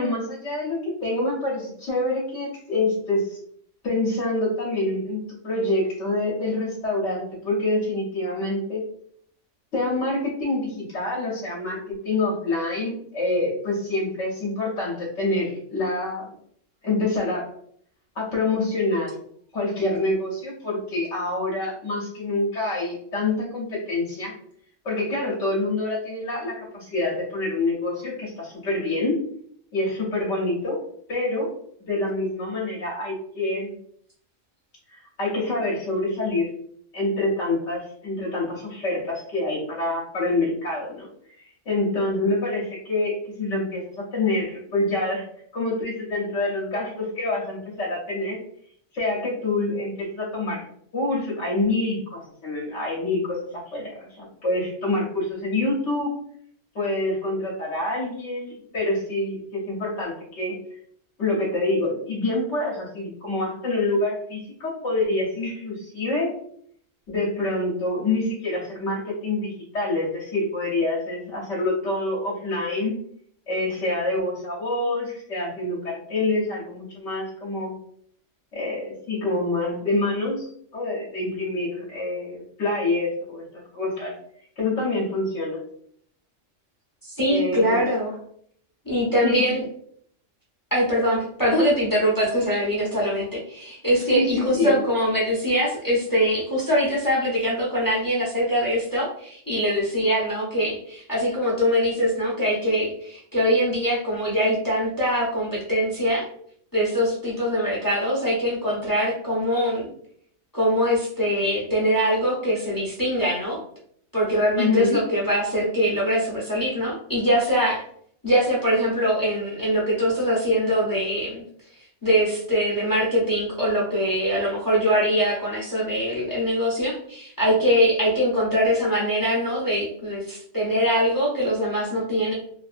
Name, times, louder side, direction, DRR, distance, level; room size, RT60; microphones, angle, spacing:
voice 1, 0.0-3.4 3.8-8.9 9.7-16.3 16.8-17.5 18.1-19.1 19.5-24.3 24.8-29.2 29.7-30.8 31.1-31.5 31.9-33.8 34.9-36.5 36.9-41.1 41.4-45.2 45.5-48.4 48.9-50.7 50.9-56.1 56.7-60.6 61.2-66.3 67.1-73.0 73.5-77.7 78.5-83.4 83.7-84.1 84.6-85.6 87.3-87.8 89.2-89.5 94.1-94.8 114.6-115.0, left 2 dB, 65° left, -4 dB, 1.1 m, -26 dB
voice 2, 87.0-88.1 88.9-89.6 90.7-106.3 106.7-109.9 110.5-113.6 114.1-117.8 118.2-121.4 122.0-132.3, equal, 20° left, -5 dB, 0.7 m, -23 dB
2.8 x 2.6 x 2.4 m, 0.64 s
omnidirectional pair, 1.3 m